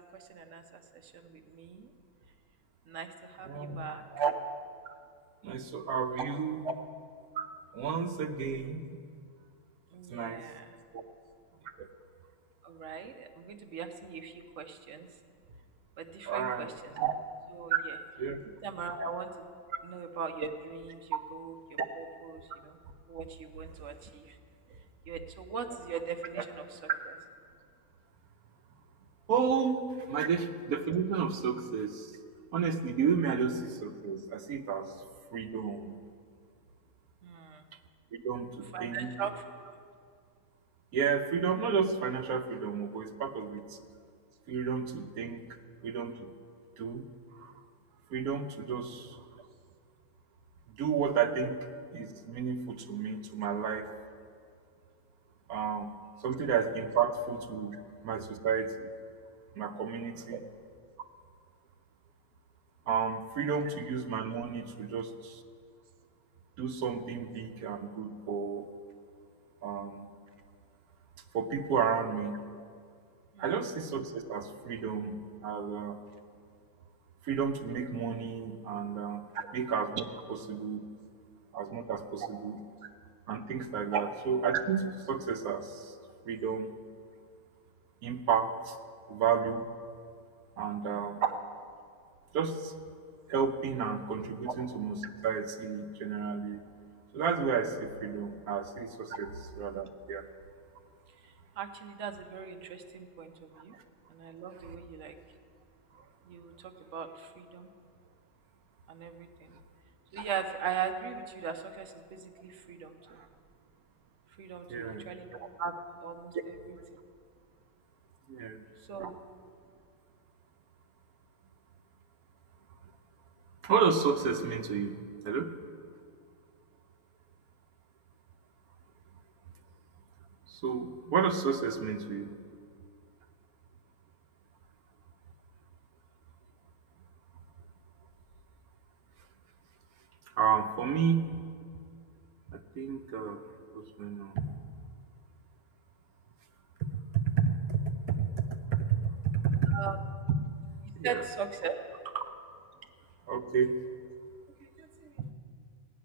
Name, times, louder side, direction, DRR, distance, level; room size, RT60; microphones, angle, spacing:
voice 1, 0.1-1.9 2.9-4.4 6.2-6.3 6.6-6.7 9.9-10.7 10.9-11.0 12.6-15.1 16.0-17.1 17.5-18.0 18.6-19.5 19.8-22.8 23.1-24.4 24.7-24.8 25.1-27.2 30.2-30.3 37.2-37.7 38.7-39.7 45.0-45.1 57.7-57.8 60.2-60.4 73.3-73.6 79.3-79.5 83.9-84.0 90.8-91.4 94.4-94.6 99.1-99.2 101.2-103.7 104.1-105.2 106.3-107.7 108.9-109.5 110.1-113.3 114.4-115.7 116.0-117.0 118.9-119.1 149.7-150.0 151.0-151.8 152.0-152.2 154.6-155.3, right 7 dB, 60° right, 6 dB, 1.1 m, -38 dB
voice 2, 3.4-3.8 5.4-6.6 7.4-7.5 7.7-9.0 10.1-10.4 11.8-11.9 16.3-16.7 17.7-17.8 18.2-18.4 21.1-21.2 29.3-32.1 32.5-34.9 35.3-35.9 38.1-39.1 40.9-43.8 44.5-45.4 45.8-46.4 46.8-47.0 47.4-47.5 48.1-49.3 50.7-51.6 51.9-53.9 55.5-55.9 56.2-58.9 59.6-60.4 62.9-65.4 66.6-68.7 69.6-70.1 71.3-72.4 73.4-76.0 77.2-79.2 79.5-80.8 81.5-82.6 83.3-85.9 86.3-86.7 88.0-88.8 89.1-89.7 90.6-91.2 92.3-92.7 93.3-96.6 97.1-99.3 99.6-100.3 103.7-103.8 114.7-115.0 118.3-118.6 123.6-125.5 130.5-132.4 140.4-141.3 142.5-143.4 143.7-144.5 146.8-146.9 147.1-149.8 151.0-151.2 153.3-153.7, right 6 dB, 90° right, 7 dB, 1.2 m, -31 dB
17.0 x 5.9 x 9.4 m, 2.2 s
omnidirectional pair, 1.5 m